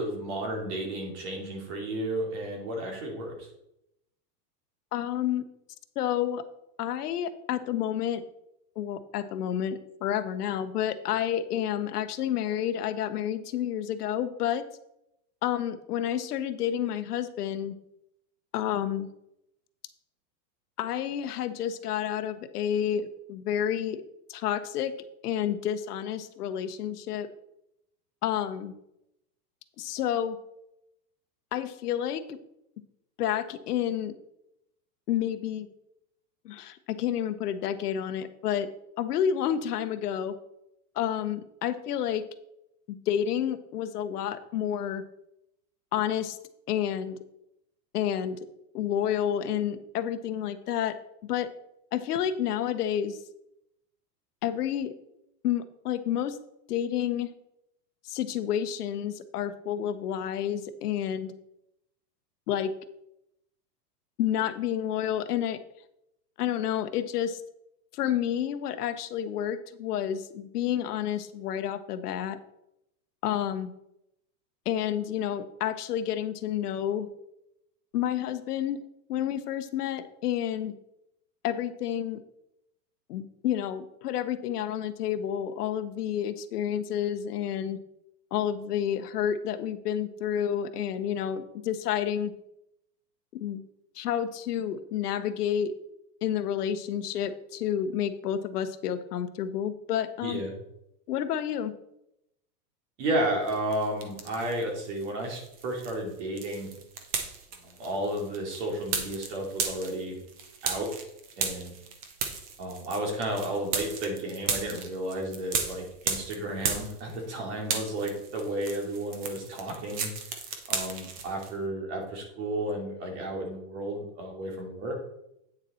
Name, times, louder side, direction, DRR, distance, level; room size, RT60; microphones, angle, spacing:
voice 1, 0.0-3.5 100.2-100.5 103.0-106.7 107.6-110.2 110.6-110.9 111.4-111.7 112.6-120.1 120.7-124.9, right 1 dB, 45° right, 1 dB, 2.7 m, -32 dB
voice 2, 4.9-5.4 6.0-6.4 6.8-8.2 8.8-14.6 15.4-17.7 18.5-19.1 20.8-23.0 23.3-24.0 24.3-24.9 25.2-27.3 28.2-28.7 29.8-30.4 31.5-32.4 33.2-34.1 35.1-35.7 36.4-38.7 39.0-40.3 41.0-42.2 42.9-45.0 45.9-46.4 46.7-47.2 47.9-48.4 48.7-50.9 51.2-51.5 51.9-53.2 54.4-54.9 55.4-56.4 56.7-57.3 58.0-61.3 62.5-62.7 64.2-65.6 66.4-67.4 67.9-72.4 73.2-73.7 74.6-77.1 77.9-78.8 79.1-80.7 81.4-82.2 83.1-87.8 88.3-92.3 93.3-93.6 94.0-95.7 96.2-100.4 101.1-101.7, left 10 dB, 65° left, 10 dB, 1.0 m, -30 dB
sound 1, 103.5-104.6 105.0-117.4 117.6-121.5, right 5 dB, 20° right, 0.6 m, -35 dB
8.9 x 6.6 x 4.3 m, 0.82 s
supercardioid pair, 175°, 49 cm